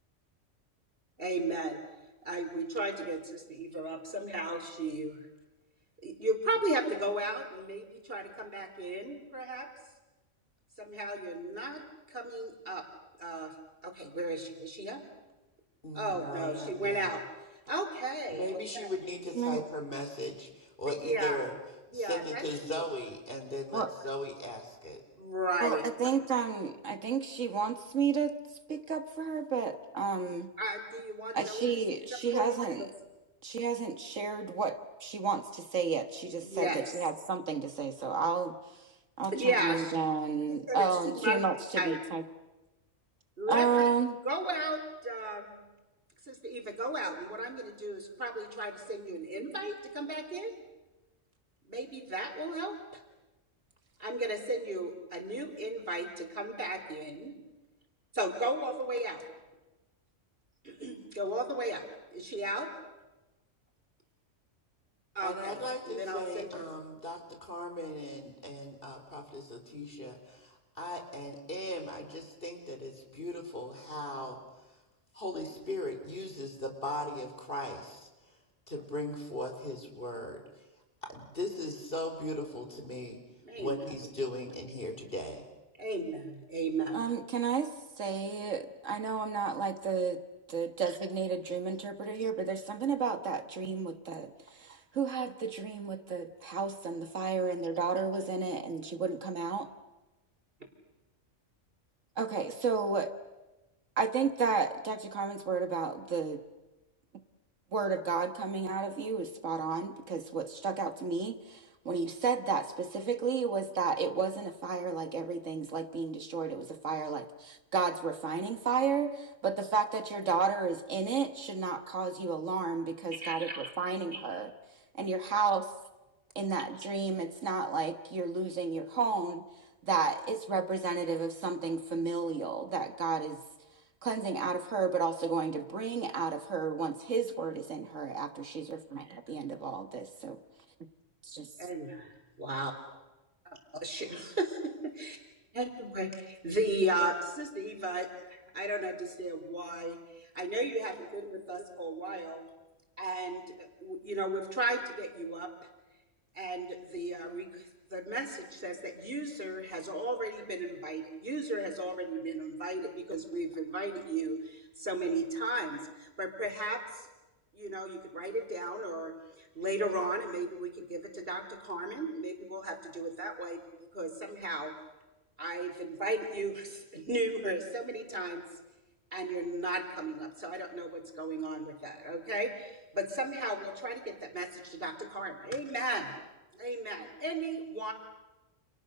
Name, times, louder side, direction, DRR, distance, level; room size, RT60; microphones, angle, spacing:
voice 1, 1.2-1.8 2.2-5.3 6.0-9.7 10.8-12.8 13.2-13.5 13.8-15.0 15.9-17.2 17.7-18.6 20.9-21.4 21.9-22.4 22.7-22.8 25.2-26.1 30.6-31.7 32.3-32.9 36.4-36.8 39.3-39.9 40.5-41.4 41.7-42.0 43.4-43.9 44.2-45.6 46.3-50.5 51.7-53.0 54.0-57.3 58.1-59.2 60.6-61.8 62.1-62.7 65.2-66.7 83.4-83.8 85.8-87.0 123.2-123.7 124.1-124.2 141.6-142.7 143.8-145.2 145.5-149.9 150.4-152.4 153.0-155.5 156.3-167.1 167.5-173.6 173.9-174.7 175.4-178.4 179.1-186.1 186.5-187.9, right 1 dB, 50° right, 4 dB, 4.2 m, -35 dB
voice 2, 15.8-17.1 18.3-21.5 21.9-25.0 65.2-74.4 75.1-78.1 78.7-80.4 81.1-83.2 83.5-85.4, left 1 dB, 45° left, 4 dB, 4.3 m, -38 dB
voice 3, 25.6-28.4 28.7-30.5 31.3-32.9 33.4-38.8 39.2-42.2 43.5-44.2 86.9-87.7 88.0-90.2 90.5-99.7 102.2-103.1 104.0-106.4 107.7-124.5 125.0-125.7 126.4-129.4 129.8-133.4 134.0-140.4 141.3-141.5, right 5 dB, 80° right, 8 dB, 1.8 m, -32 dB
30.0 x 28.5 x 6.7 m, 1.1 s
omnidirectional pair, 1.3 m